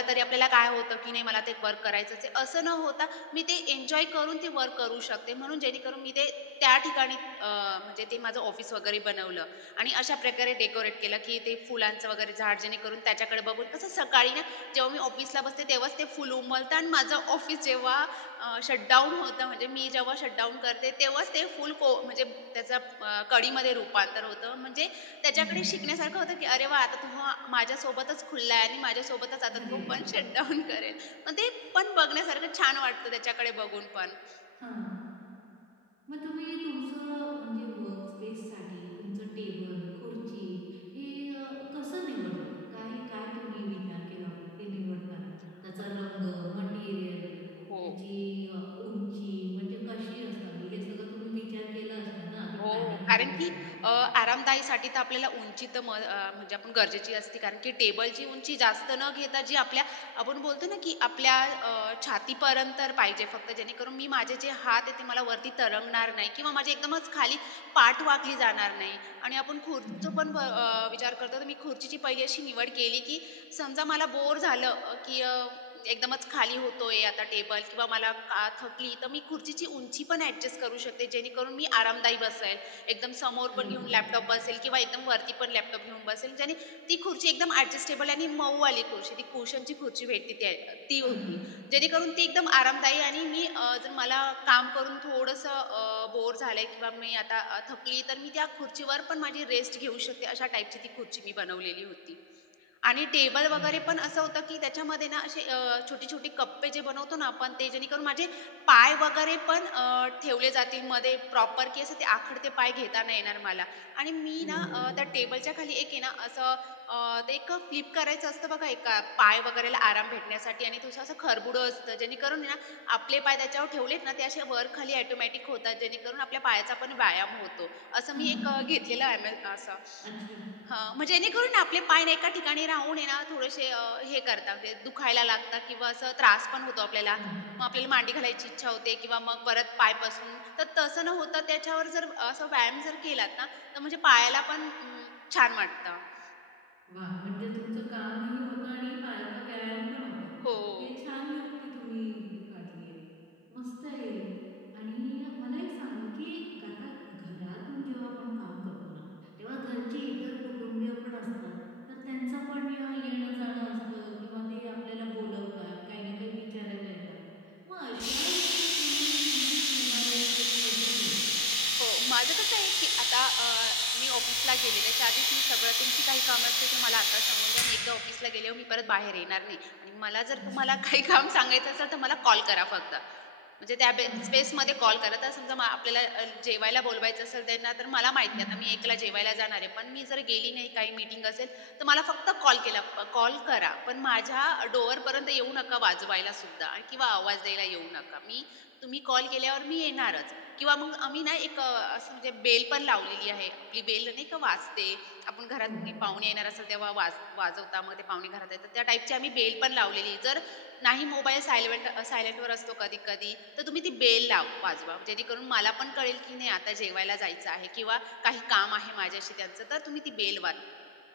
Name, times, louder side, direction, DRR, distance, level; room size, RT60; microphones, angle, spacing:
voice 1, 0.0-2.1 2.3-6.3 6.6-34.2 47.7-48.0 52.5-91.4 91.7-102.2 102.8-116.6 116.9-130.0 130.7-137.2 137.6-143.5 143.7-146.0 150.4-150.9 171.6-183.0 183.6-200.2 200.6-205.0 205.3-205.7 206.0-220.5, left 8 dB, 90° left, 14 dB, 0.5 m, -29 dB
voice 2, 25.3-25.7 29.5-30.1 34.6-35.0 36.1-45.3 45.6-47.4 47.8-53.7 69.8-70.1 83.5-83.9 91.0-91.4 103.5-103.7 114.4-114.9 128.1-128.5 130.0-130.4 137.1-137.4 146.9-150.3 150.8-153.0 153.5-154.3 154.7-159.0 159.4-161.5 161.9-167.2 167.6-171.3 180.3-180.7 184.0-184.3 188.2-188.5 205.6-205.9, equal, 40° right, -6 dB, 3.2 m, -38 dB
sound 1, 168.0-177.7, left 2 dB, 45° left, 3.9 m, -28 dB
17.0 x 15.0 x 3.6 m, 2.9 s
head